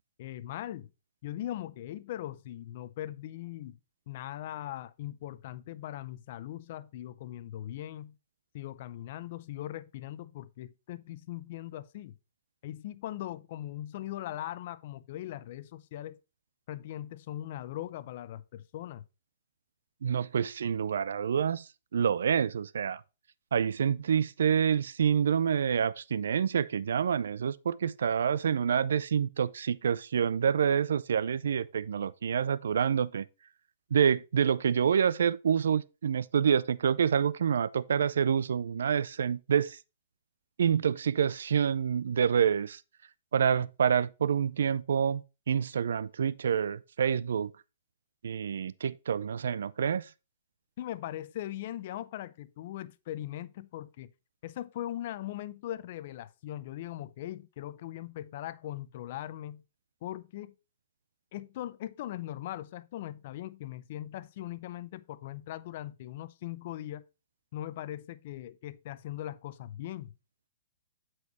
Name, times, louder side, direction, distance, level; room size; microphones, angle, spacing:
voice 1, 0.2-0.9 1.2-3.8 4.1-8.2 8.5-12.2 12.6-16.2 16.7-19.0 50.8-54.1 54.4-59.6 60.0-60.5 61.3-67.0 67.5-70.1, left 13 dB, 50° left, 0.6 m, -40 dB
voice 2, 20.0-21.7 21.9-23.0 23.5-33.3 33.9-39.8 40.6-42.8 43.3-47.5 48.2-50.1, right 7 dB, 80° right, 0.4 m, -27 dB
8.2 x 4.5 x 4.1 m
hypercardioid pair, 145°, 0 cm